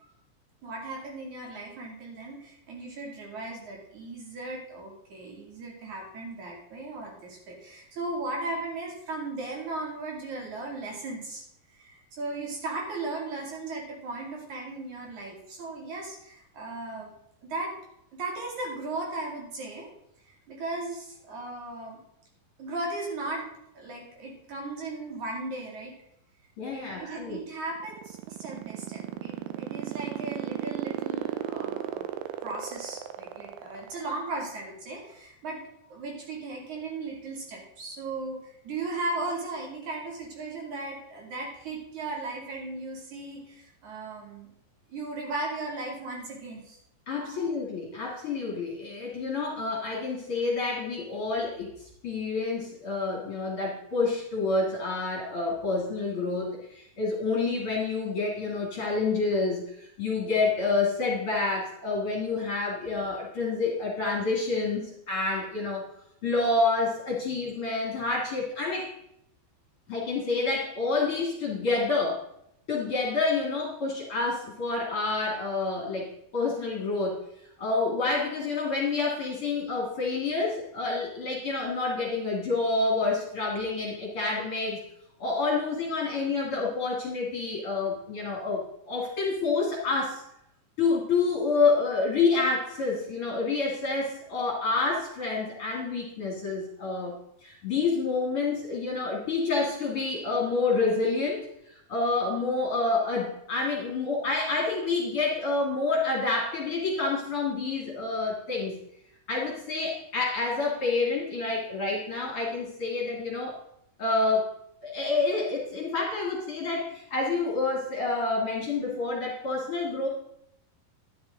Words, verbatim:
what happened in your life until then, and you should revise that. Is it okay? Is it happened that way or this way? So what happened is, from then onwards you learn lessons. So you start to learn lessons at a point of time in your life. So yes, uh, that that is the growth, I would say. Because uh, growth is not like it comes in one day, right? Yeah, yeah, it, absolutely. It happens step by step. It, it is like a little little uh, process, like, like uh, it's a long process, I would say, but which we taken in little steps. So do you have also any kind of situation that that hit your life and you see, um, you revive your life once again? Absolutely, absolutely. It, you know, uh, I can say that we all experience, uh, you know, that push towards our uh, personal growth is only when you get, you know, challenges, you get uh, setbacks, uh, when you have uh, transi- uh, transitions and, you know, loss, achievements, hardship. I mean, I can say that all these together, together, you know, push us for our uh, like personal growth. Uh, why? Because you know, when we are facing uh, failures, uh, like you know, not getting a job or struggling in academics or, or losing on any of the opportunity, uh, you know, uh, often force us to to uh, uh, reaccess, you know, reassess uh, our strengths and weaknesses. Uh, these moments, you know, teach us to be uh, more resilient, uh, more uh, ad- I mean more, I, I think we get uh, more adaptability comes from these uh, things. I would say, a- as a parent, like right now I can say that, you know, uh, i- it's in fact I would say that, as you uh, s- uh, mentioned before, that personal growth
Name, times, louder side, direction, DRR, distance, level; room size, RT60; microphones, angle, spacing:
voice 1, 0.6-17.1 17.4-17.8 18.1-19.9 20.3-22.0 22.6-23.5 23.8-26.0 26.7-32.1 32.4-35.6 35.9-44.5 44.9-46.8 47.3-47.5, right 2 dB, 55° right, -1 dB, 3.7 m, -36 dB
voice 2, 26.6-27.4 47.1-65.9 66.2-68.9 69.9-72.2 72.7-77.2 77.6-84.8 85.2-90.2 90.8-97.1 97.4-108.8 109.3-113.6 114.0-114.5 114.8-120.1, left 3 dB, 45° left, -2 dB, 2.4 m, -28 dB
sound 1, 27.7-34.3, right 13 dB, 85° right, 2.5 m, -34 dB
12.0 x 10.5 x 3.7 m, 0.77 s
omnidirectional pair, 4.1 m